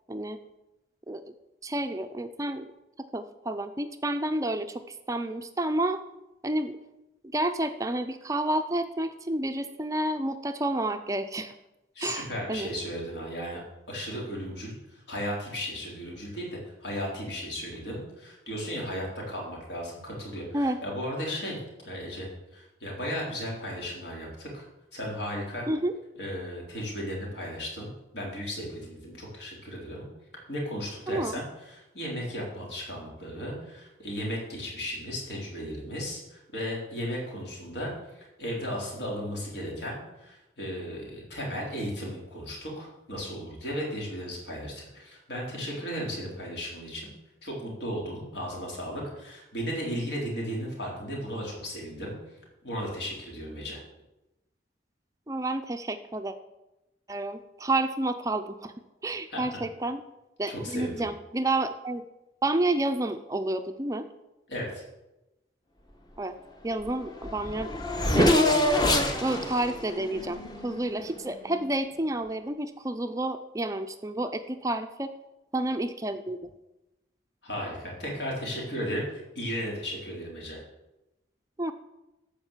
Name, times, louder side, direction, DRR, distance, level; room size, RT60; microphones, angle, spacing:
voice 1, 1.6-2.7 3.1-4.8 5.1-6.0 6.4-6.8 7.3-11.5 12.0-12.7 20.5-20.8 25.7-25.9 31.1-31.3 55.3-56.3 57.1-58.7 59.0-60.0 60.4-62.0 62.4-64.1 66.2-66.3 66.6-67.7 68.1-68.6 69.2-75.1 75.5-76.4 81.6-81.7, right 1 dB, 20° right, 8 dB, 0.5 m, -30 dB
voice 2, 11.9-13.6 13.9-16.5 16.8-21.6 21.8-24.6 24.9-25.6 26.2-27.9 28.1-30.1 30.3-47.1 47.4-52.1 52.6-53.8 59.3-59.6 60.5-61.1 64.5-64.8 77.4-80.6, equal, 70° left, -2 dB, 3.8 m, -35 dB
Race car auto racing / Accelerating revving vroom, 66.9-67.0 67.2-71.2, left 1 dB, 25° left, 1.0 m, -26 dB
13.5 x 5.2 x 7.3 m, 0.98 s
head